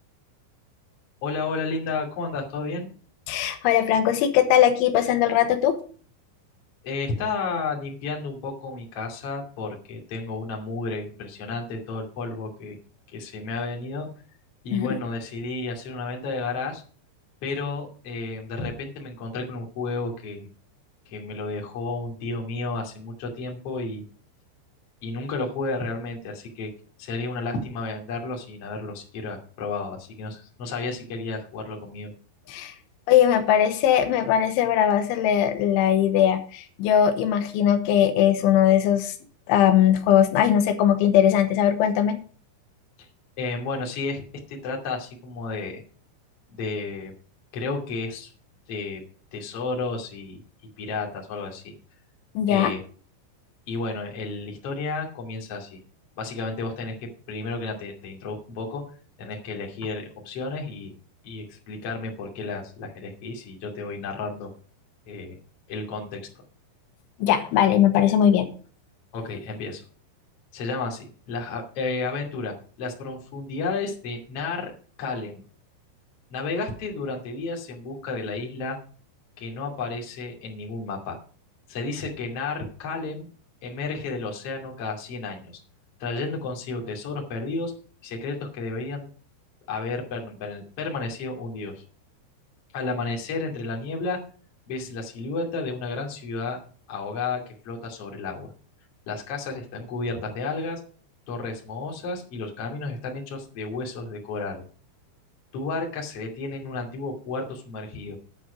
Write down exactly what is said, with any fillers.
Hola, hola Linda, ¿cómo andas? ¿Todo bien? Hola Franco, sí, ¿qué tal aquí pasando el rato tú? Eh, estaba limpiando un poco mi casa porque tengo una mugre impresionante, todo el polvo que, que se me ha venido. Y Ujú. bueno, decidí hacer una venta de garage, pero eh, de repente me encontré con un juego que, que me lo dejó un tío mío hace mucho tiempo y, y nunca lo jugué realmente, así que sería una lástima venderlo sin haberlo siquiera probado, así que no, no sabía si querías jugarlo conmigo. Oye, me parece, me parece bravaza la, la idea. Yo imagino que es uno de esos am, juegos, ay, no sé, como que interesantes. A ver, cuéntame. Eh, bueno, sí, es- este trata así como de, de creo que es de tesoros y, y piratas o algo así. Ya. Eh, y bueno, el- la historia comienza así. Básicamente vos tenés que, primero que nada, te, te introduzco un poco, tenés que elegir opciones y, y explicarme por qué las, las elegís y yo te voy narrando eh, el contexto. Ya, vale, me parece muy bien. Ok, empiezo. Se llama así, la a- eh, aventura, las profundidades de Nar Kalen. Navegaste durante días en busca de la isla que no aparece en ningún mapa. Se dice que Nar Kalem emerge del océano cada cien años, trayendo consigo tesoros perdidos y secretos que deberían haber per- per- permanecido hundidos. Al amanecer entre la niebla, ves la silueta de una gran ciudad ahogada que flota sobre el agua. Las casas están cubiertas de algas, torres mohosas y los caminos están hechos de huesos de coral. Tu barca se detiene en un antiguo puerto sumergido.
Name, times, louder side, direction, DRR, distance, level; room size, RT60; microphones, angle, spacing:
voice 1, 1.2-2.9 6.8-12.8 13.1-14.1 14.6-16.8 17.4-20.5 21.1-24.0 25.0-26.7 27.0-32.1 43.0-43.1 43.4-44.2 44.5-45.8 46.5-47.1 47.5-48.3 48.7-49.0 49.3-50.4 50.8-51.7 52.5-52.8 53.7-55.8 56.2-58.8 59.2-60.9 61.2-64.5 65.1-65.4 65.7-66.3 69.1-69.8 70.5-74.7 75.0-75.4 76.3-78.8 79.4-81.2 81.7-83.3 83.6-85.5 86.0-87.7 88.0-89.1 89.7-91.8 92.7-94.2 94.7-96.6 96.9-98.5 99.1-100.8 101.3-104.6 105.5-108.2, left 3 dB, 40° left, 0 dB, 2.8 m, -32 dB
voice 2, 3.3-5.8 14.7-14.9 32.5-32.7 33.1-39.1 39.5-42.2 52.4-52.7 67.2-68.5, left 10 dB, 85° left, 8 dB, 3.4 m, -20 dB
9.6 x 9.2 x 5.0 m, 0.42 s
omnidirectional pair, 5.4 m